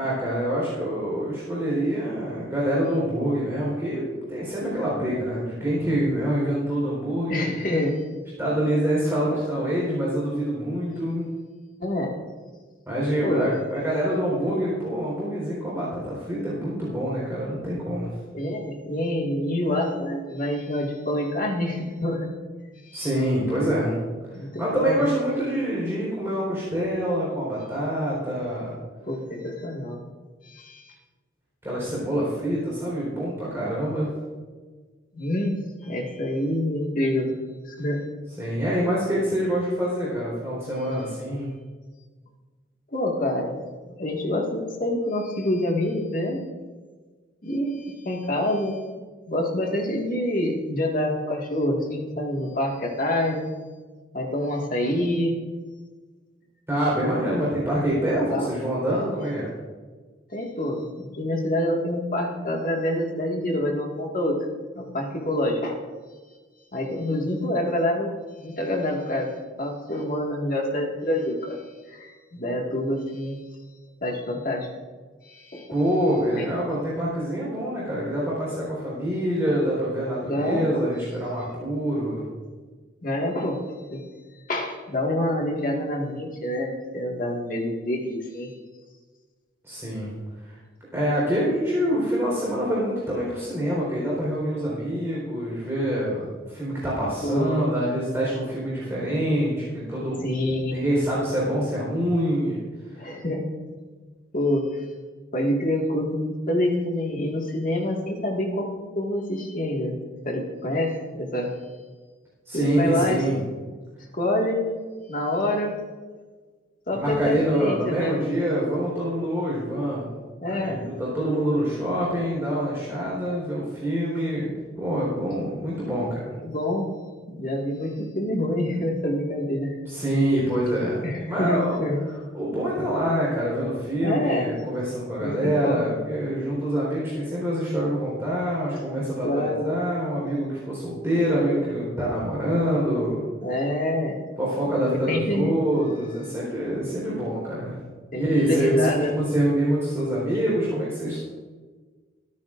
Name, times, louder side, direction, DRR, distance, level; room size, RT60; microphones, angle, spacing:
voice 1, 0.0-7.5 8.4-11.3 12.9-18.1 22.9-23.9 24.6-28.7 31.6-34.1 38.4-41.5 56.7-59.5 75.7-82.2 89.6-90.1 90.9-100.3 100.7-102.6 102.9-103.1 112.5-113.4 116.9-120.2 120.5-126.2 129.9-131.0 131.3-131.8 132.3-143.2 144.4-147.7 148.1-151.2, equal, 15° right, -7 dB, 4.1 m, -26 dB
voice 2, 7.3-8.0 9.3-9.4 11.8-12.2 13.2-13.5 18.3-22.3 22.8-22.9 24.3-25.0 29.0-30.0 30.5-30.9 35.1-37.3 37.7-38.0 42.9-43.6 43.8-46.5 47.4-48.8 49.3-53.5 54.1-55.3 58.3-58.5 60.3-64.4 64.7-65.8 66.7-68.1 68.4-69.3 69.6-73.4 74.0-74.7 75.3-75.8 76.3-76.5 80.2-80.8 83.0-83.6 83.9-84.1 84.5-88.5 97.2-97.7 100.2-100.8 103.0-103.5 104.3-104.9 105.3-110.0 110.2-111.6 112.5-113.2 114.1-114.6 115.1-115.7 116.9-118.3 120.4-120.8 126.4-126.9 127.3-129.8 131.0-132.0 134.0-134.5 135.2-135.8 139.2-139.7 143.4-144.2 144.7-145.6 148.1-149.1, left 1 dB, 45° left, 1 dB, 1.9 m, -26 dB
24.0 x 9.7 x 2.6 m, 1.4 s
head